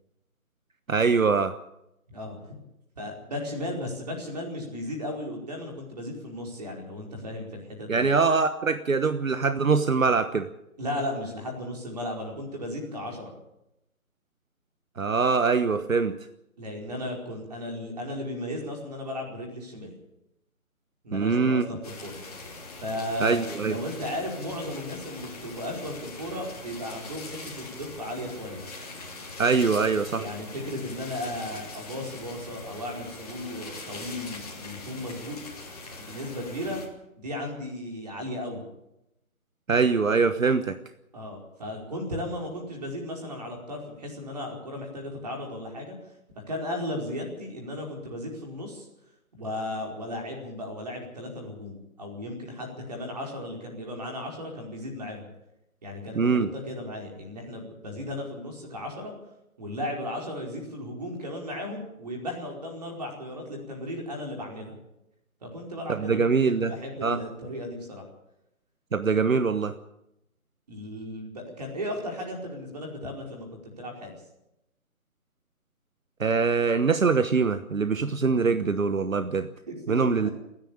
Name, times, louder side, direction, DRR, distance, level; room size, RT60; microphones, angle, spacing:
voice 1, 0.9-1.5 7.9-10.5 15.0-16.1 21.1-21.6 23.2-23.7 29.4-30.3 39.7-40.8 56.1-56.5 65.9-66.7 67.0-67.2 68.9-69.7 76.2-79.5 79.9-80.3, right 5 dB, 65° right, 10 dB, 1.3 m, -23 dB
voice 2, 3.0-8.0 10.8-13.3 16.6-19.9 21.0-22.2 22.8-28.6 30.2-35.4 36.0-36.8 37.2-38.6 41.1-45.9 46.5-48.9 49.3-55.2 55.8-59.1 59.6-64.8 65.4-68.0 70.7-74.1 79.7-79.8, left 1 dB, 30° right, 2 dB, 4.9 m, -35 dB
sound 1, 21.8-36.9, left 3 dB, 25° left, 3.2 m, -42 dB
28.5 x 10.5 x 8.9 m, 0.85 s
hypercardioid pair, 175°, 43 cm